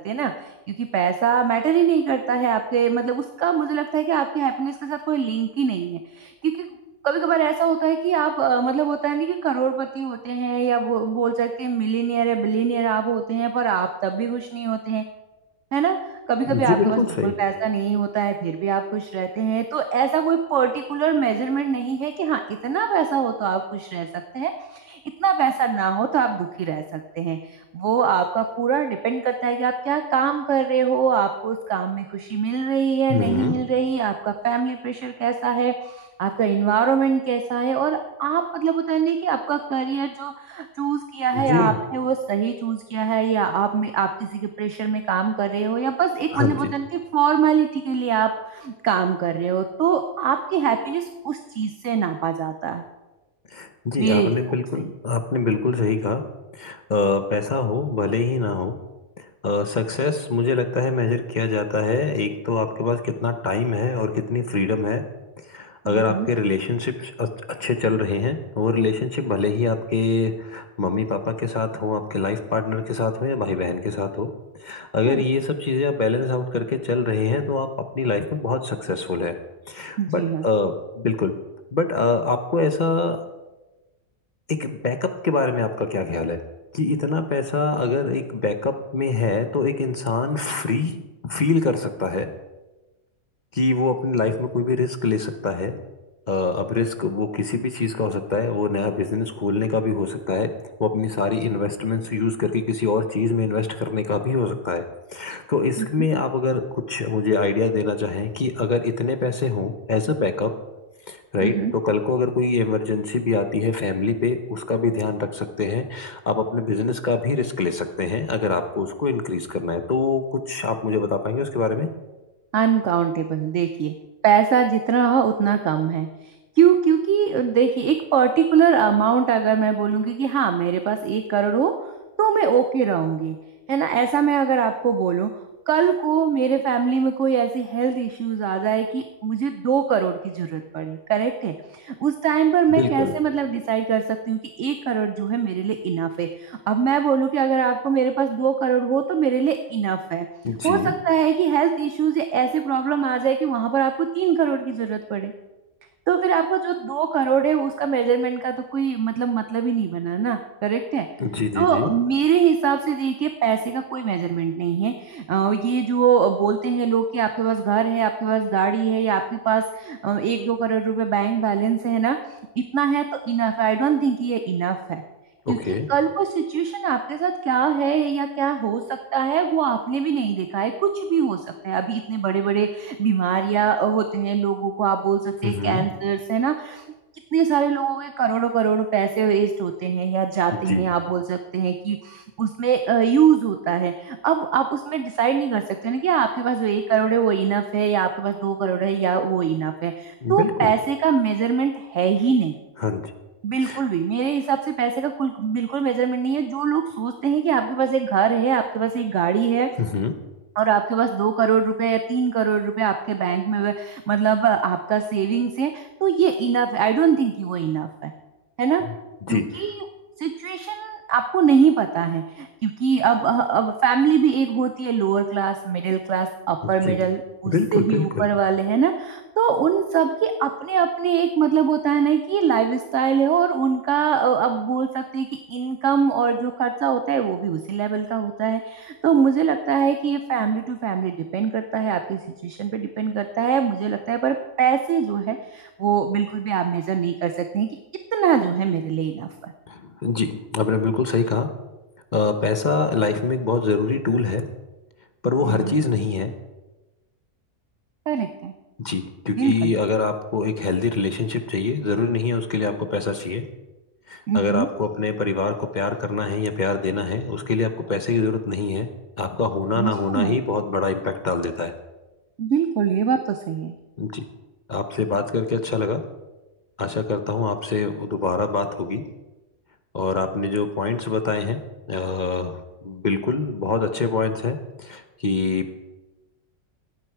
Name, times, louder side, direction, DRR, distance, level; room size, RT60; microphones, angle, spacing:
voice 1, 0.0-6.7 7.0-15.0 15.7-24.1 24.3-46.8 47.1-52.8 54.0-54.3 54.8-54.9 65.8-66.3 75.1-75.2 80.0-80.5 105.8-105.9 111.4-111.7 122.5-123.9 124.2-131.7 132.2-133.4 133.7-135.3 135.7-150.3 150.6-155.3 156.1-161.1 161.6-175.0 175.5-175.6 175.9-186.8 187.3-202.5 203.4-209.7 210.6-218.1 218.6-218.8 219.3-219.8 220.2-247.7 248.1-249.5 255.4-255.8 258.1-258.5 259.4-259.8 264.3-264.7 269.7-270.4 272.4-273.8, right 8 dB, 65° right, 8 dB, 1.0 m, -22 dB
voice 2, 16.5-17.3 33.1-33.6 41.3-41.8 46.3-46.7 53.5-56.2 56.5-58.8 59.2-65.0 65.5-74.3 74.5-77.7 77.9-79.4 79.7-81.3 81.7-83.2 84.5-86.4 86.7-92.3 93.5-95.8 96.3-100.5 100.8-104.8 105.1-110.5 111.1-121.9 142.7-143.1 150.4-150.9 161.2-161.9 175.5-175.9 185.4-185.8 190.5-190.8 200.2-200.7 202.8-203.1 203.6-203.8 209.8-210.1 219.3-219.4 226.6-227.0 227.5-228.2 249.7-251.5 252.1-254.5 255.2-256.3 258.8-263.5 264.1-268.9 269.2-271.7 274.0-274.2 274.7-276.0 276.8-279.0 279.9-281.6 281.9-285.7, left 4 dB, 40° left, 8 dB, 0.8 m, -24 dB
16.0 x 9.4 x 4.6 m, 1.1 s
omnidirectional pair, 1.5 m